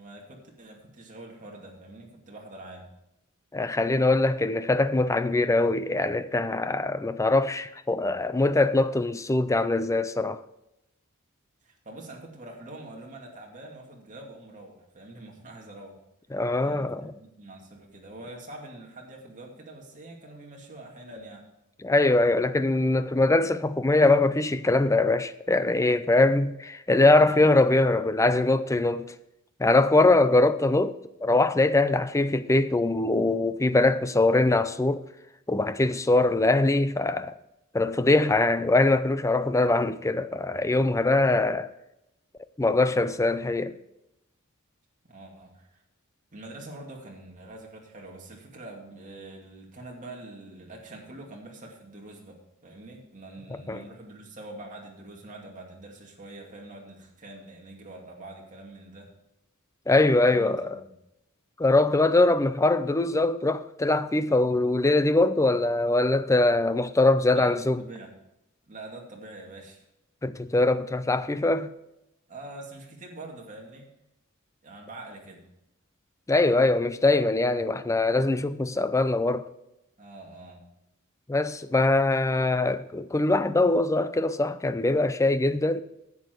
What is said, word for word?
ما كنت كنت شغال الحوار ده فاهمني، كنت بحضر عادي. آه، خليني اقول لك ان فاتك متعه كبيره قوي يعني. انت ما تعرفش حو- متعه نط من السور دي عامله ازاي الصراحه. فبص انا كنت بروح لهم اقول لهم انا تعبان واخد جواب واقوم مروح فاهمني لما اكون عايز اروح. اللي هو انا اه. تعبت من العصر وكده، هو صعب ان حد ياخد جواب كده، بس ايه كانوا بيمشوها احيانا يعني. ايوه ايوه، لكن في المدارس الحكوميه بقى ما فيش الكلام ده يا باشا، يعني ايه فاهم. اللي يعرف يهرب يهرب، اللي عايز ينط ينط. يعني انا في مره جربت انط، روحت لقيت اهلي عارفين في البيت وم- وفي بنات مصوريني على السور وبعتين الصور لاهلي، ف كانت فضيحه يعني، واهلي ما كانوش يعرفوا ان انا بعمل كده، فيومها ده ما اقدرش انساه الحقيقه. اه اه. المدرسة برضو كان لها ذكريات حلوة، بس الفكرة ال- كانت بقى ال- الأكشن كله كان بيحصل في الدروس بقى فاهمني. كنا ن- نروح الدروس سوا، بعد الدروس نقعد بعد الدرس شوية فاهم، نقعد نتخانق نجري ورا بعض الكلام من ده. ايوه كان ايوه. بيحصل. جربت بقى تهرب من حوار الدروس ده وتروح تلعب فيفا والليله دي برضه، ولا ولا انت محترم زياده عن ده اللزوم؟ الطبيعي. لا ده الطبيعي يا باشا. كنت بتهرب بتروح تلعب فيفا؟ اه بس مش كتير برضه فاهمني، يعني بعقل كده. ايوه ايوه، مش دايما يعني، واحنا لازم نشوف مستقبلنا برضه. اه اه. بس ما كل واحد بقى وهو صغير كده صح كان بيبقى شاي جدا،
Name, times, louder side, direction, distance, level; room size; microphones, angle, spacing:
voice 1, 0.0-2.9 11.6-16.0 16.6-21.5 27.1-27.4 45.0-45.8 46.3-59.1 60.3-60.8 67.3-68.1 68.7-69.9 72.3-73.9 74.6-75.4 80.0-80.6, right 2 dB, 35° right, 2.6 m, -45 dB
voice 2, 3.5-10.4 16.3-17.1 21.8-29.1 29.6-35.0 35.5-37.4 37.7-41.7 42.6-43.8 53.7-53.8 59.9-60.8 61.6-67.8 70.2-71.7 76.3-79.5 81.3-85.8, left 2 dB, 15° left, 0.5 m, -22 dB
10.5 x 8.3 x 4.6 m
head